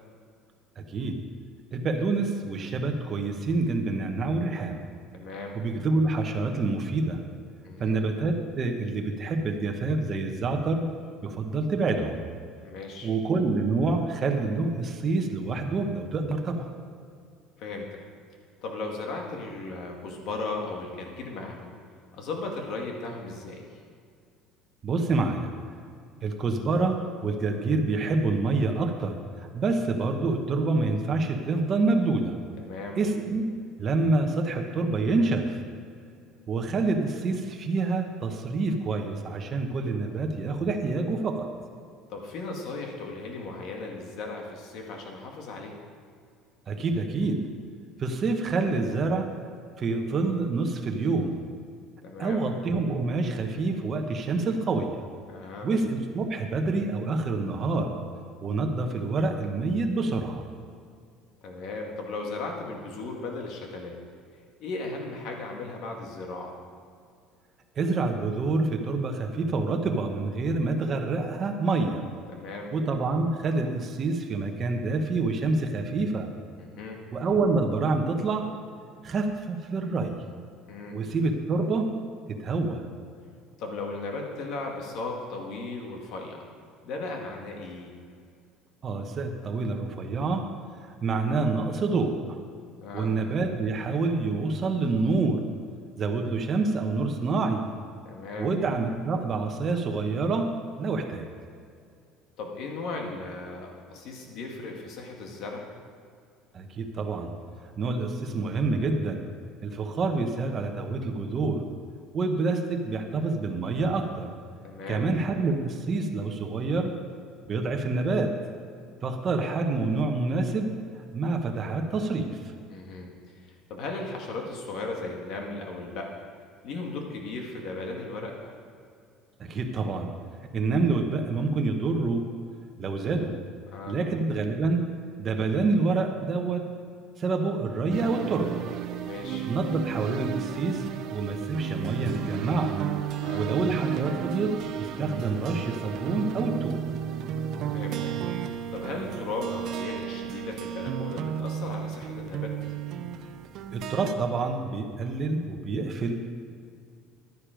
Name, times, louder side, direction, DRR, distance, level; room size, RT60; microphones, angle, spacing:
voice 1, 0.8-1.3 1.7-4.8 5.5-7.2 7.8-10.9 11.2-12.2 13.0-16.7 24.8-25.5 26.2-32.4 33.0-33.5 33.8-35.6 36.5-41.5 46.7-47.5 48.0-49.3 49.8-51.4 52.2-55.0 55.6-58.0 58.4-60.4 67.7-72.1 72.7-76.3 77.1-78.5 79.0-80.1 80.9-81.9 82.3-82.8 88.8-90.5 90.8-92.4 92.9-95.5 96.0-97.7 98.4-101.3 106.5-107.3 107.8-109.3 109.6-111.7 112.1-114.4 114.9-117.0 117.4-118.4 119.0-120.7 121.1-122.5 129.4-130.2 130.5-132.4 132.8-133.4 133.9-134.9 135.2-136.7 137.2-138.6 139.5-142.8 143.3-146.8 153.7-156.3, right 3 dB, 35° right, 3 dB, 1.2 m, -27 dB
voice 2, 5.1-5.6 7.6-8.0 12.6-13.1 17.6-18.0 18.6-21.7 22.1-23.8 32.6-33.0 42.1-45.7 52.0-52.4 55.3-55.7 61.4-64.0 64.6-66.5 72.3-72.7 76.5-77.0 80.7-81.0 83.6-86.5 86.8-87.9 92.8-93.1 98.1-98.5 102.4-105.7 114.6-115.0 122.7-123.1 123.4-126.1 126.6-128.5 133.7-134.0 139.0-139.5 143.2-143.5 147.7-148.1 148.7-152.5, left 3 dB, 60° left, 1 dB, 2.1 m, -36 dB
sound 1, 137.9-154.1, right 9 dB, 55° right, 0.7 m, -33 dB
11.0 x 9.8 x 5.1 m, 2.3 s
cardioid pair, 130°, 0 cm